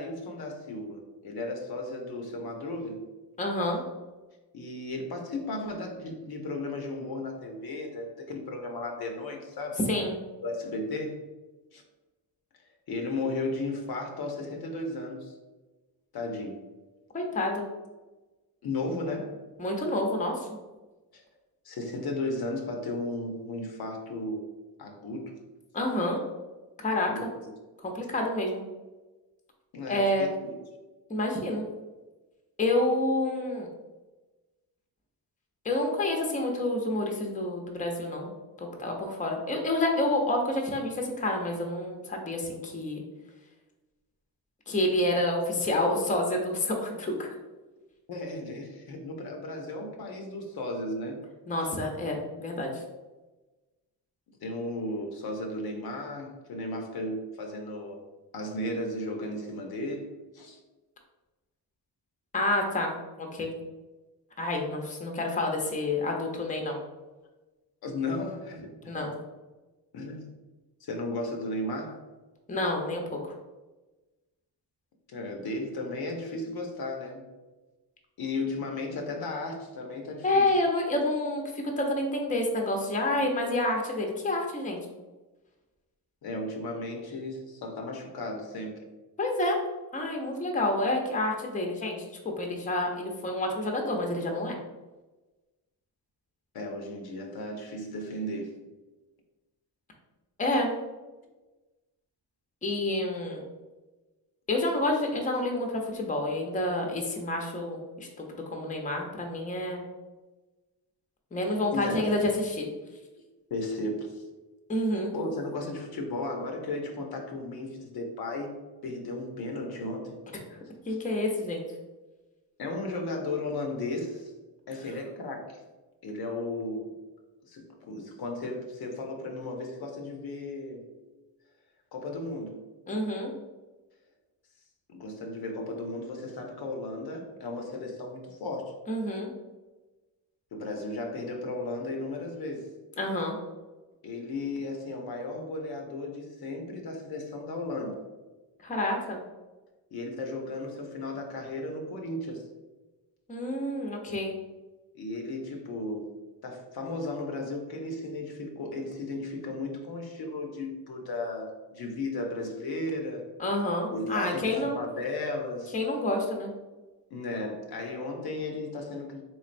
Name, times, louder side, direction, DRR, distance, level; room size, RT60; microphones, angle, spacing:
voice 1, 0.0-3.1 4.5-9.8 10.4-11.3 11.7-11.8 12.9-15.4 16.1-16.6 18.6-19.4 21.1-21.2 21.6-25.4 27.1-27.5 29.7-30.5 48.1-51.3 54.4-58.1 58.3-60.6 67.8-69.1 69.9-70.3 70.8-72.0 75.1-77.3 78.2-80.5 86.2-88.8 96.5-98.7 107.5-107.6 111.7-112.1 113.1-113.2 113.5-114.2 115.1-118.6 118.8-120.2 120.9-121.0 122.6-124.3 124.7-125.6 126.0-127.0 127.5-130.9 131.9-132.7 134.9-138.8 140.5-142.8 144.0-148.0 149.9-152.5 154.9-163.3 163.9-165.7 167.1-169.2, left 2 dB, 60° left, 3 dB, 0.7 m, -35 dB
voice 2, 3.4-3.8 9.9-10.2 17.1-17.6 19.6-20.5 25.7-26.2 26.8-27.3 27.8-28.6 29.9-30.3 31.1-31.6 32.6-33.7 35.6-38.3 38.6-43.0 44.7-47.3 51.5-52.8 62.3-62.9 63.3-63.5 64.4-66.8 68.9-69.1 72.5-73.2 80.2-84.8 89.2-89.6 89.9-92.0 92.2-94.5 100.4-100.7 102.6-103.4 104.5-109.8 111.3-112.7 114.7-115.1 120.5-120.6 120.9-121.6 132.9-133.3 138.9-139.3 143.0-143.4 148.6-149.2 153.3-154.4 163.4-164.8 165.7-166.5, left 1 dB, 20° left, 1 dB, 0.6 m, -28 dB
3.5 x 3.2 x 2.5 m, 1.2 s
cardioid pair, 80°, 41 cm